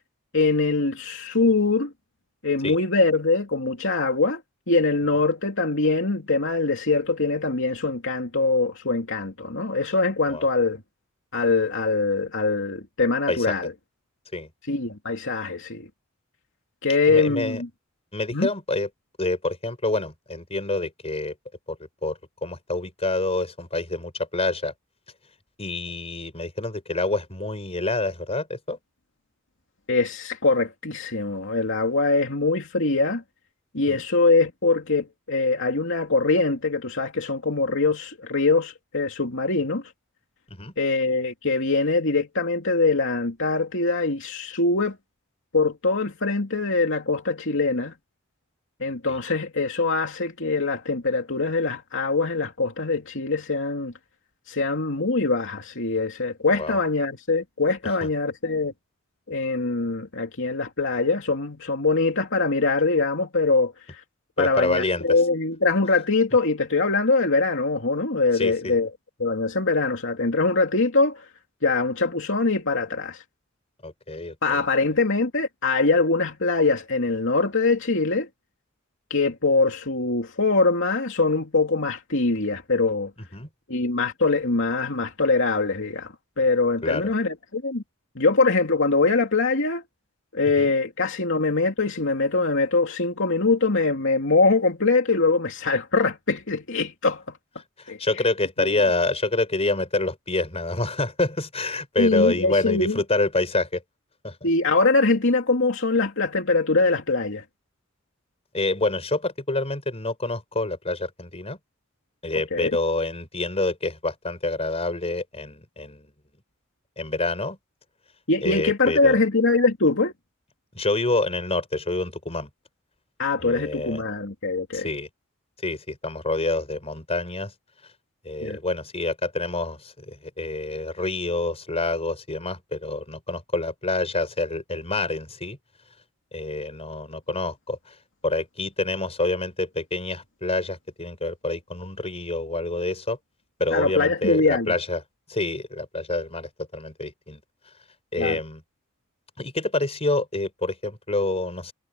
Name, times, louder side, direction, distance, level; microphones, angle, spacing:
voice 1, 0.3-1.9 2.4-4.4 4.7-10.8 11.3-13.7 14.7-15.9 16.8-17.7 18.3-18.5 29.9-33.2 33.7-39.8 40.8-45.0 45.5-47.9 48.8-53.9 54.5-58.7 59.3-63.7 64.4-68.9 69.2-71.2 71.6-73.2 74.4-78.3 79.1-83.1 83.7-87.8 88.1-89.8 90.3-97.2 97.9-98.0 102.0-103.0 104.4-107.4 112.5-112.8 118.3-120.1 123.2-124.9 128.4-128.6 143.7-144.7 148.2-148.4, left 3 dB, 65° left, 2.9 m, -23 dB
voice 2, 17.1-17.6 18.1-18.9 19.2-21.3 21.7-24.7 25.6-28.8 33.9-34.0 40.5-40.7 49.1-49.2 56.5-56.8 64.4-65.1 68.3-68.8 73.8-74.6 83.3-83.5 86.8-87.1 90.6-90.7 97.8-103.8 104.2-104.4 108.5-111.6 112.2-116.1 117.0-117.6 118.4-119.2 120.7-122.5 123.4-124.0 124.7-125.1 125.6-127.5 128.2-135.6 136.3-138.0 138.2-143.2 143.6-145.0 145.3-147.4 148.1-148.6 149.4-151.7, left 2 dB, 30° left, 4.6 m, -27 dB
head